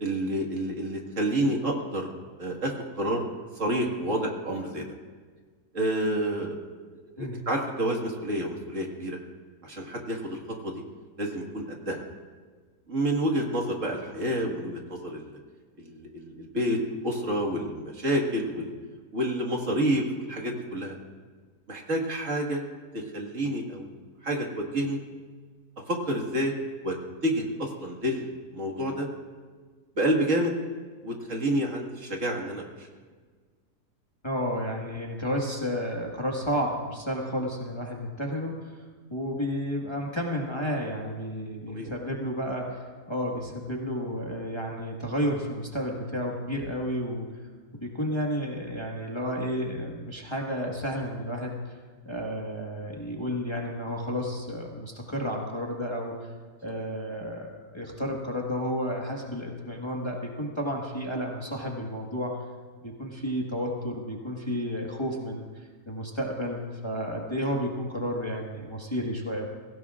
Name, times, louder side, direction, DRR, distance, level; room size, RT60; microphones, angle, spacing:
voice 1, 0.0-2.1 2.4-3.2 3.6-4.9 5.7-6.6 7.2-9.2 9.6-10.8 11.2-12.0 12.9-15.4 15.8-18.7 19.1-21.0 21.7-22.6 22.9-23.9 24.2-25.0 25.9-26.5 26.8-27.0 27.2-29.1 30.0-30.5 31.0-32.9 41.7-41.9, right 1 dB, 50° right, 0 dB, 2.1 m, -29 dB
voice 2, 34.2-38.8 39.1-47.3 47.7-51.8 52.0-56.3 56.6-62.3 62.8-69.5, equal, 20° left, -1 dB, 1.5 m, -32 dB
23.0 x 16.5 x 2.5 m, 1.5 s
omnidirectional pair, 1.7 m